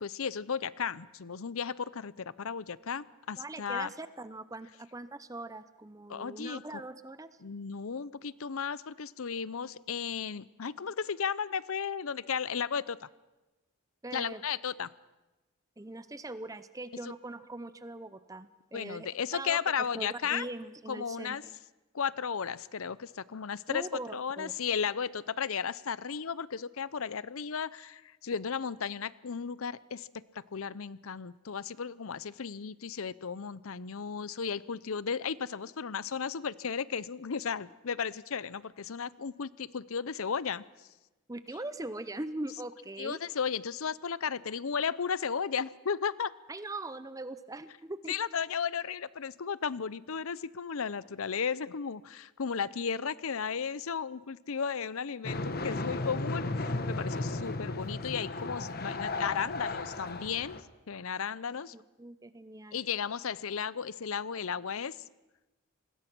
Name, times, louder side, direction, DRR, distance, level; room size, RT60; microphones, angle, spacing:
voice 1, 0.0-3.9 6.1-6.8 7.4-13.1 14.1-14.9 18.7-20.5 20.9-21.4 21.9-23.8 24.1-30.2 30.5-40.6 43.0-46.3 48.1-60.6 60.9-61.7 62.7-65.0, left 6 dB, 70° left, 19 dB, 0.6 m, -34 dB
voice 2, 3.4-7.3 14.0-14.4 15.8-19.6 19.9-21.5 23.7-24.5 41.3-43.2 46.5-48.2 61.7-62.8, right 2 dB, 15° right, 13 dB, 0.6 m, -41 dB
sound 1, 55.2-60.6, left 2 dB, 45° left, 1.2 m, -35 dB
26.0 x 21.0 x 6.1 m, 1.1 s
head